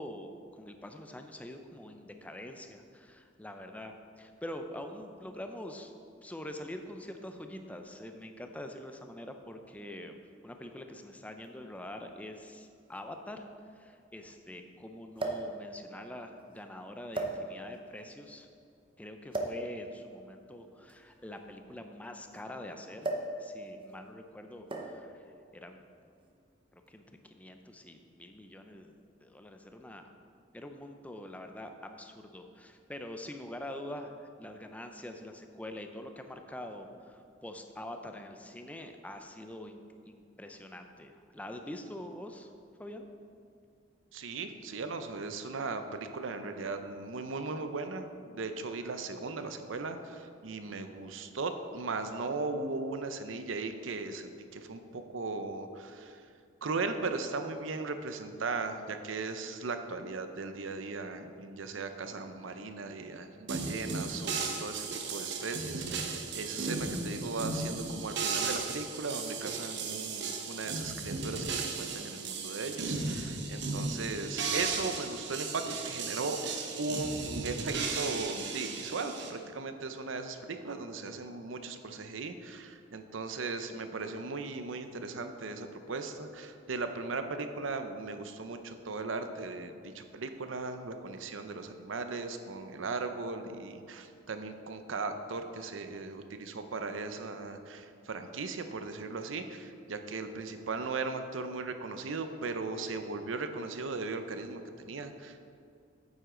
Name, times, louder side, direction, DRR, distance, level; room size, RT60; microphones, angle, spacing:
voice 1, 0.0-5.9 6.2-13.5 13.7-18.5 19.0-23.1 23.4-25.8 26.7-28.9 29.2-30.1 30.5-39.8 40.1-42.5 42.8-43.1, left 1 dB, 5° left, 5 dB, 0.5 m, -45 dB
sound 1, 11.4-11.5 12.6-12.7 13.0-13.1 15.2-15.6 16.4-16.6 17.1-17.8 19.3-19.7 20.8-22.4 23.0-23.4 23.7-23.9 24.7-25.1 26.0-26.3, right 1 dB, 25° right, 0.8 m, -36 dB
voice 2, 44.1-56.3 56.6-76.4 76.8-105.5, right 3 dB, 85° right, 8 dB, 0.6 m, -37 dB
sound 2, 63.5-79.3, right 4 dB, 60° right, 0.9 m, -35 dB
9.3 x 8.0 x 3.8 m, 2.4 s
head